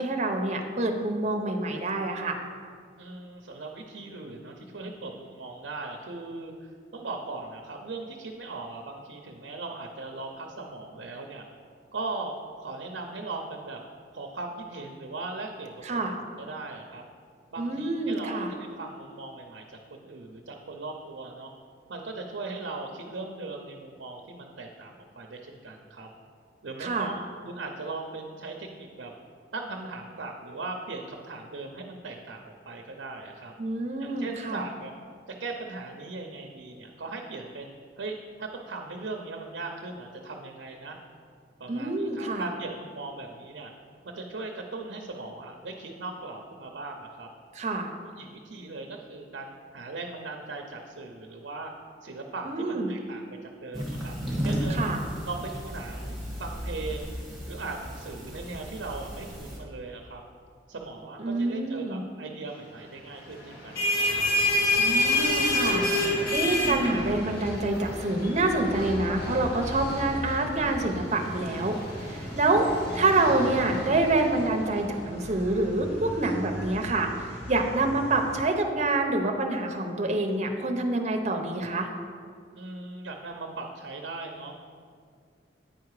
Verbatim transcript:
ให้เราเนี่ยเปิดมุมมองใหม่ๆได้อะค่ะ อืมสำหรับวิธีอื่นเนาะที่ช่วยให้เปิดมุมมองได้คือต้องบอกก่อนนะครับเรื่องที่คิดไม่ออกอะบางทีถึงแม้เราอาจจะลองพักสมองแล้วเนี่ยก็ขอแนะนำให้ลองเป็นแบบขอความคิดเห็นหรือว่าแลกเปลี่ยนกับคนค่ะอื่นก็ได้อะครับบาอืงทีมที่เราค่ะได้ฟังมุมมองใหม่ๆจากคนอื่นหรือจากคนรอบตัวเนาะมันก็จะช่วยให้เราคิดเรื่องเดิมในมุมมองที่มันแตกต่างออกไปได้เช่นกันครับหรือไม่ค่ะก็คุณอาจจะลองเป็นใช้เทคนิคแบบ ตั้งคำถามกลับหรือว่าเปลี่ยนคำถามเดิมให้มันแตกต่างออกไปก็ได้อะครับอืมอย่างเช่นค่ะจากแบบจะแก้ปัญหานี้ยังไงดีเนี่ยก็ให้เปลี่ยนเป็นเฮ้ยถ้าต้องทำให้เรื่องเนี้ยมันยากขึ้นอะจะทำยังไงนะประอืมาณนี้ครับมค่ะการเปลี่ยนมุมมองแบบนี้เนี่ยมันจะช่วยกระตุ้นให้สมองอะได้คิดนอกกรอบขึ้นมาบ้างอะครับค่ะอีกวิธีเลยก็คือการหาแรงบันดาลใจจากสื่อหรือว่าศิลปะอืที่มันมแตกต่างไปจากเดิมอะครับเช่นเออค่ะลองไปดูหนังฟังเพลงหรืออ่านหนังสือในแนวที่เราไม่คุ้นมาเลยอะครับ สมองอะอืก็จะได้เจอกับไอม เดียใหม่ๆได้ง่ายขึ้นเช่นกันครับอ๋อค่ะเอ๊ะการหาแรงบันดาลใจจากสื่อนี่น่าสนใจนะ เพราะเราก็ชอบงานอาร์ตงานศิลปะอยู่แล้ว แล้วถ้าเราเนี่ยได้แรงบันดาลใจจากหนังสือหรือพวกหนังแบบนี้ค่ะ อยากนำมาปรับใช้กับงานหรือว่าปัญหาของตัวเองเนี่ยควรทำยังไงต่อดีคะอืมอยากนำมาปรับใช้ได้เนาะ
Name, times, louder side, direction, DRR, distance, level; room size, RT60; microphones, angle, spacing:
voice 1, 0.0-2.4 15.8-16.1 17.6-18.5 26.8-27.1 33.6-34.6 41.7-42.5 47.5-47.9 52.5-52.9 54.7-55.0 61.2-62.0 64.8-72.7 72.9-81.9, right 2 dB, 40° right, 3 dB, 0.7 m, -27 dB
voice 2, 3.0-11.4 11.9-13.8 14.1-16.0 16.4-17.0 17.5-21.5 21.9-26.1 26.6-27.2 27.4-29.1 29.5-33.5 34.0-34.9 35.4-41.0 41.6-43.7 44.0-47.3 48.2-51.7 52.0-54.8 55.3-57.1 57.5-60.2 60.7-64.1 82.5-84.6, right 3 dB, 75° right, 2 dB, 0.6 m, -39 dB
sound 1, 53.7-59.6, equal, ahead, 1.5 m, -34 dB
sound 2, 63.5-74.8, left 1 dB, 60° left, 1.8 m, -29 dB
sound 3, 64.0-78.4, equal, 35° left, 1.7 m, -43 dB
8.9 x 4.8 x 4.8 m, 2.1 s
head